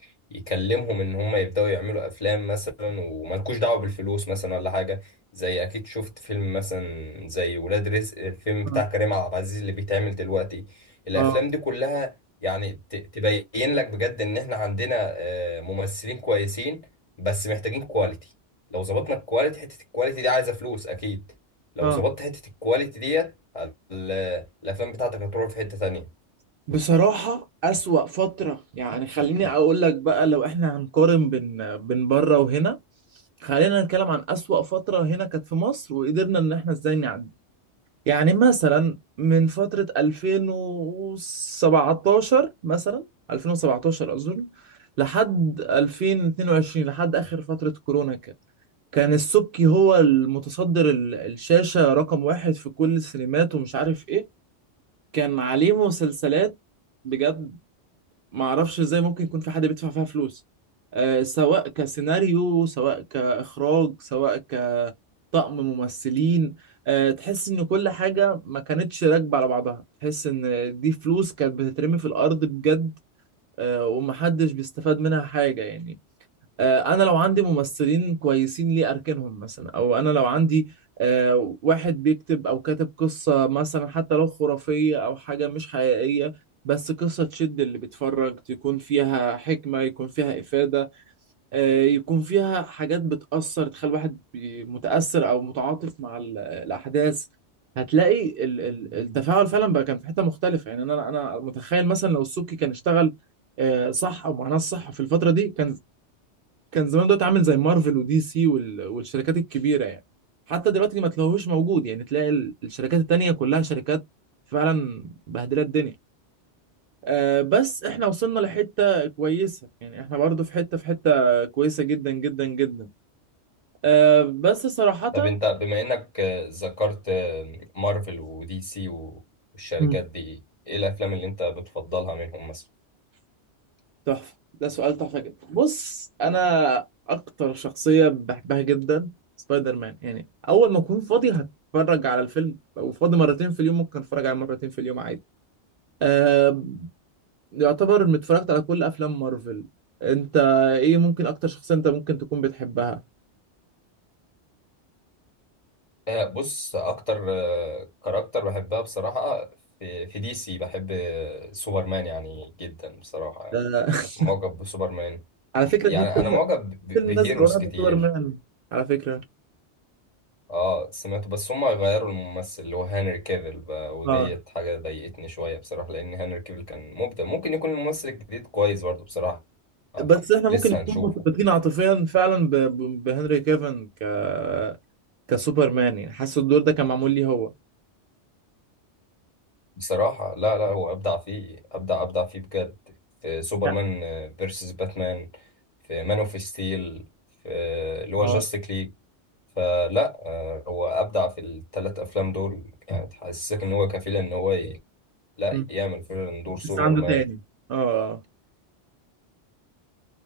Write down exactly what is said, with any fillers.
يكلمهم ان هم يبداوا يعملوا افلام مثلا، ومالكوش دعوه بالفلوس مثلا ولا حاجه. زي اكيد شفت فيلم مثلا زي ولاد رزق، الفيلم بتاع كريم عبد العزيز اللي بيتعمل دلوقتي. اه. الافلام دي كلها يعني ت- تبين لك بجد ان احنا عندنا آه، ممثلين كويسين، بس محتاجين كواليتي. لو ظبطنا الكواليتي، حته الكواليتي دي عايزه فلوس اكيد. لو اه. ظبطت حته الكواليتي ديت، ال- الافلام بتاعتك هتروح في حته تانية. بصراحة أسوأ فترة، يعني خليني أقول لك بقى لو إحنا هنقارن بين بين بره وهنا، خلينا نتكلم عن أسوأ فترة هنا كانت في مصر وقدرنا إن إحنا إزاي نعدي. يعني مثلا من فترة ألفين وسبعتاشر مثلا، ألفين وسبعتاشر أظن، لحد ألفين واتنين وعشرين، لحد آخر فترة كورونا كده، كان السبكي هو المتصدر ال- الشاشة رقم واحد في كل السينمات ومش عارف إيه. كان عليه مسلسلات بجد ما اعرفش ازاي ممكن يكون في حد بيدفع فيها فلوس، آه سواء كسيناريو، سواء كاخراج، سواء كطقم ممثلين. آه تحس ان كل حاجة ما كانتش راكبة على بعضها، تحس ان دي فلوس كانت بتترمي في الارض بجد. آه ومحدش بيستفاد منها حاجة يعني. آه انا لو عندي ممثلين كويسين ليه اركنهم مثلا؟ او انا لو عندي آه واحد بيكتب او كاتب قصة مثلا، حتى لو خرافية او حاجة مش حقيقية، بس قصة تشد اللي بيتفرج، يكون فيها حكمة، يكون فيها إفادة، آه يكون فيها حاجات بتأثر تخلي الواحد بي- متأثر او متعاطف مع ال- الاحداث. هتلاقي ال- ال- التفاعل فعلا بقى كان في حتة مختلفة. يعني انا انا متخيل مثلا لو السبكي كان اشتغل آه، صح او معناه الصح في الفترة دي، كان كان زمان دلوقتي عامل زي مارفل ودي سي وال- والشركات الكبيرة يعني. حتى دلوقتي ما تلاقوش موجود، يعني تلاقي ال- الشركات التانية كلها شركات فعلا بهدلة الدنيا. آه بس احنا وصلنا لحتة كويسة، يعني احنا برضو في حتة في حتة كويسة جدا جدا جدا. آه بس صراحة. طب انت بما انك آه، ذكرت آه، مارفل ودي سي مم. والشركات دي، ايه الافلام اللي انت بتفضلها منهم مثلا؟ تحفة، ده سؤال تحفة جدا. بص أنا أكتر شخصية بحبها جدا سبايدر مان. يعني أول ما أكون فاضي هتفرج على الفيلم، لو فاضي مرتين في اليوم ممكن أتفرج على مرتين في اليوم عادي. آه يعتبر إني اتفرجت على كل افلام مارفل. انت ايه ممكن اكتر شخصية انت ممكن تكون بتحبها؟ آه، بص، اكتر آه، كاركتر بحبها بصراحة في في دي سي، بحب آه، سوبرمان يعني جدا بصراحة يعني. آه معجب بسوبرمان. على فكرة دي يعني انا كل معجب كل ب- الناس بهيروز بتقولها سوبر كتير. مان على فكرة. اه سمعت، بس هم غيروا الممثل اللي هو هنري كيفل بقى، اه. وديت حاجة ضايقتني شوية بصراحة، لأن هنري كيفل كان مبدع. ممكن يكون الممثل الجديد كويس برضه بصراحة. آه، بس احنا ممكن لسه نكون هنشوفه. مرتبطين عاطفيا فعلا ب... ب... بهنري كيفن ك كسوبرمان. يعني حاسس الدور ده كان معمول ليه هو. بصراحة لا لا، هو أبدع فيه، أبدع أبدع فيه بجد. في لا. سوبرمان فيرسس باتمان، في مان أوف ستيل، في اللي هو اه. جاستيك ليج. فلا آه، هو أبدع في الثلاث أفلام دول، يعني تحسسك إن هو كفيل إن هو ي... لا مم. يعمل فعلا دور لسه عنده سوبرمان. تاني. اه.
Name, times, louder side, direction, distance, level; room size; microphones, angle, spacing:
voice 1, 0.3-5.0 5.3-12.1 12.4-16.8 17.2-18.2 18.7-21.2 21.8-26.1 125.1-129.2 129.6-130.4 130.7-132.6 156.1-159.5 159.8-163.5 164.2-165.2 165.8-167.9 170.5-179.4 179.9-180.1 180.5-181.1 189.8-192.7 193.2-195.3 195.9-197.0 197.4-198.9 199.6-204.8 205.4-207.2, left 2 dB, 35° left, 0.7 m, -27 dB
voice 2, 26.7-32.8 33.4-37.3 38.1-44.5 45.0-48.3 48.9-54.3 55.1-56.5 57.0-57.6 58.3-60.4 60.9-64.9 65.3-66.5 66.9-72.9 73.6-76.0 76.6-80.6 81.0-86.3 86.6-90.9 91.5-97.3 97.8-103.1 103.6-105.8 106.7-110.0 110.5-114.0 114.5-115.9 117.0-122.9 123.8-125.4 129.8-130.0 134.1-134.3 134.6-139.1 139.5-141.5 141.7-145.2 146.0-146.9 147.5-149.6 150.0-153.0 163.5-164.3 165.5-166.4 166.9-168.4 168.7-169.2 174.0-174.4 180.0-184.8 185.3-187.5 193.6-193.8 198.2-198.4 205.5-205.6 206.8-207.4 207.7-208.2, right 6 dB, 60° right, 0.6 m, -22 dB
2.2 x 2.0 x 3.2 m
omnidirectional pair, 1.2 m